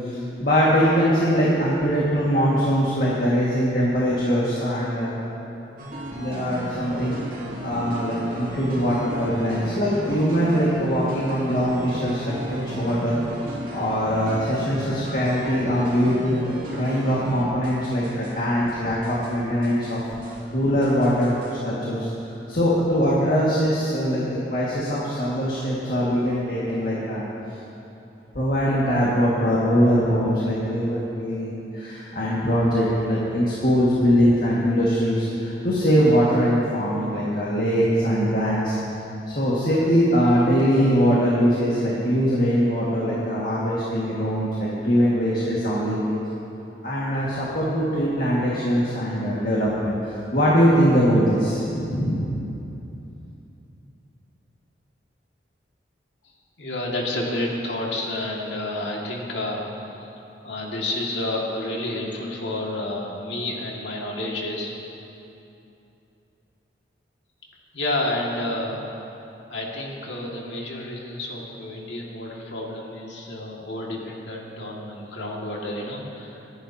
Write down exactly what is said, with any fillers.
But you can see like unpredictable monsoons, like uh, raising temperatures, and uh, there are something uh, like improved water quality lines, like human like walking on long distances like fetch water, or uh, sessions is scarcity are due to drying of components like uh, tanks, lack of maintenance of rural water structures. So to address this uh, like the crisis of several steps are being taken, like uh, providing tap water or rural homes, like urban cleaning and project like in schools, buildings and industries to save water in farming, like uh, lakes and dams. So safely uh, daily water uses, like use rainwater, like uh, harvesting in homes, like prevent wastage on livings, and uh, support to tree plantations and uh, development. What do you think about this? Yeah, that's a great thoughts, and uh, I think uh, uh, this is uh, really helpful for uh, me and my knowledges. Yeah, and uh, I think uh, the major reasons of uh, Indian water problem is uh, over dependent on uh, groundwater. You know,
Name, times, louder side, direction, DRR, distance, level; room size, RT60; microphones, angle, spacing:
voice 1, 0.0-5.1 6.2-7.2 7.6-13.2 13.7-16.4 16.7-20.0 20.5-27.2 28.3-38.8 39.3-46.2 46.8-52.5, equal, 50° left, -7 dB, 1.9 m, -22 dB
sound 1, 5.8-18.3 18.6-19.3 19.6-21.5, equal, 50° right, 2.6 m, -35 dB
voice 2, 56.6-59.6 60.0-60.1 60.4-64.7 67.7-68.8 69.5-76.4, left 1 dB, 75° left, -2 dB, 2.2 m, -30 dB
29.0 x 11.0 x 2.9 m, 2.9 s
head